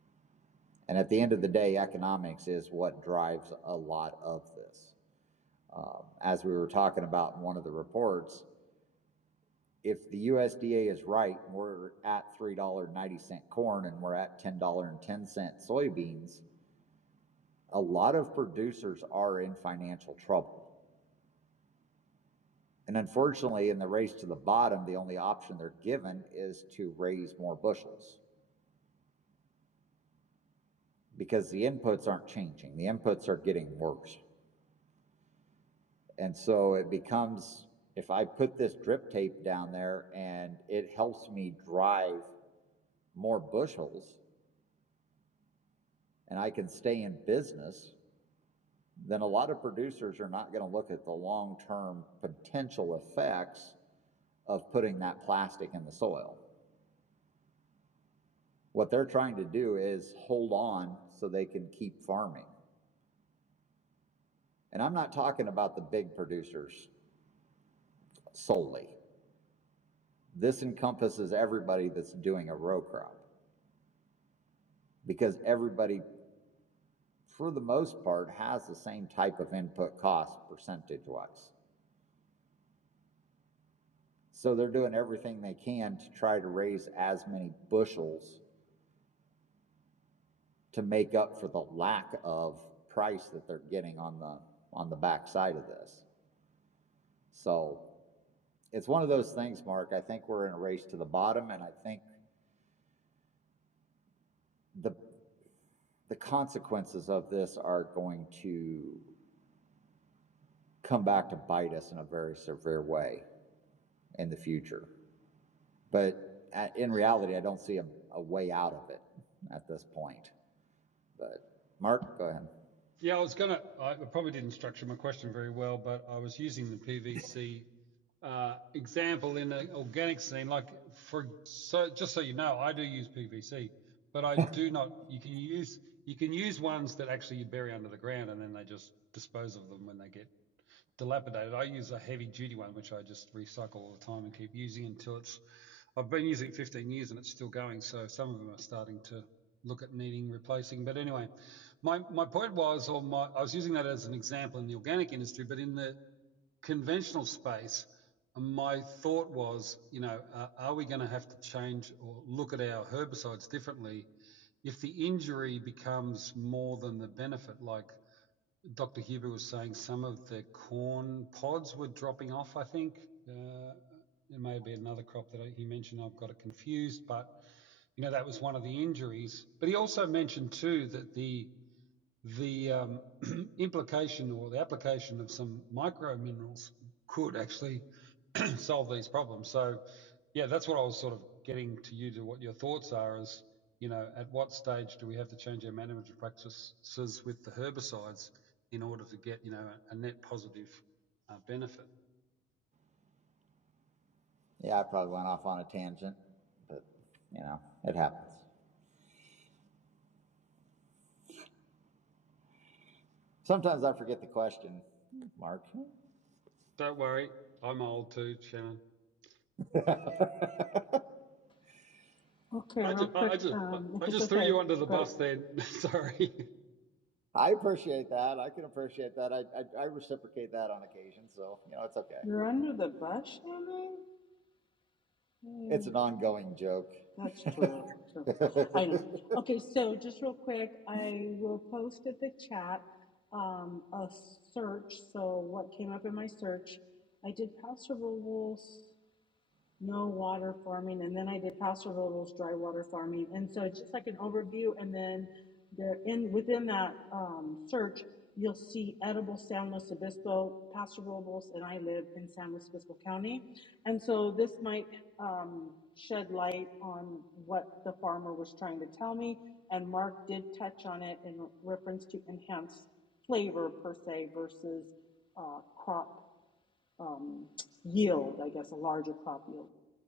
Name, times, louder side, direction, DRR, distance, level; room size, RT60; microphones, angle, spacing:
voice 1, 0.9-4.7 5.7-8.4 9.8-16.3 17.7-20.4 22.9-28.1 31.1-34.2 36.2-37.6 38.0-42.2 43.2-44.0 46.3-47.9 49.0-53.7 54.5-56.3 58.7-61.0 61.2-62.4 64.7-66.8 68.3-68.9 70.3-73.1 75.0-76.0 77.4-80.3 80.6-81.5 84.4-88.3 90.7-92.6 92.9-94.4 94.7-95.8 97.4-97.8 98.7-102.0 104.7-104.9 106.2-109.0 110.8-113.2 114.2-114.8 115.9-116.1 116.5-119.0 119.5-120.2 121.2-121.4 121.8-122.5 134.4-134.5 204.6-206.1 206.7-206.8 207.3-207.6 207.8-208.1 211.3-211.5 213.5-214.8 215.1-215.9 219.7-221.0 227.3-232.2 235.7-236.8 237.4-237.9 238.3-239.0 240.9-241.1, right 5 dB, 35° right, 12 dB, 0.9 m, -33 dB
voice 2, 123.0-127.6 128.2-133.7 134.1-135.8 136.1-138.9 139.1-140.3 140.7-149.3 149.6-155.9 156.6-157.8 158.3-167.8 168.6-174.0 174.3-181.5 182.2-193.4 193.8-198.3 198.7-200.8 201.3-201.9 216.8-217.3 217.6-218.8 222.8-226.5, right 10 dB, 75° right, 14 dB, 0.9 m, -37 dB
voice 3, 222.5-224.5 224.9-225.0 232.2-234.0 235.4-235.9 237.2-237.8 238.1-238.3 238.7-239.0 239.3-242.8 243.3-246.8 247.2-248.8 249.8-255.3 255.7-257.9 258.4-262.6 263.0-269.4 269.7-272.8 273.3-274.8 275.4-276.1 277.0-279.7, left 4 dB, 25° left, 7 dB, 1.5 m, -37 dB
26.5 x 21.0 x 8.1 m, 1.2 s
cardioid pair, 90°, 20 cm